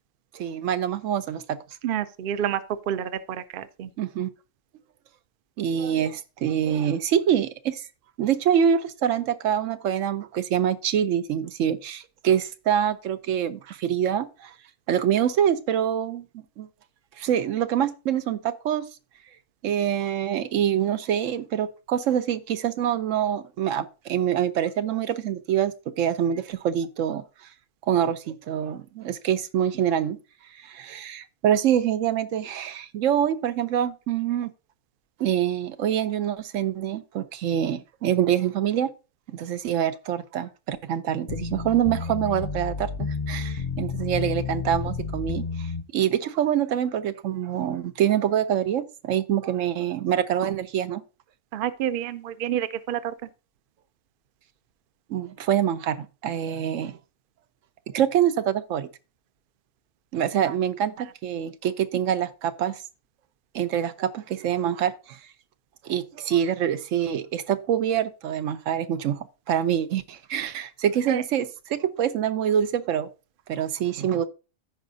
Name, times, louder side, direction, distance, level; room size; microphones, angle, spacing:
voice 1, 0.3-1.6 4.0-4.3 5.6-7.9 8.2-14.5 14.9-16.3 16.6-16.7 17.2-18.8 19.6-27.2 27.9-30.2 30.6-34.5 35.2-38.9 39.3-51.0 55.1-57.0 57.9-58.9 60.1-62.8 63.5-65.2 65.8-73.1 73.5-74.3, right 9 dB, 80° right, 1.0 m, -25 dB
voice 2, 1.8-3.9 51.5-53.1 60.3-60.5 71.1-71.2, right 10 dB, 55° right, 0.6 m, -29 dB
sound 1, 41.3-45.8, left 5 dB, 45° left, 0.7 m, -31 dB
14.5 x 5.1 x 2.6 m
omnidirectional pair, 1.3 m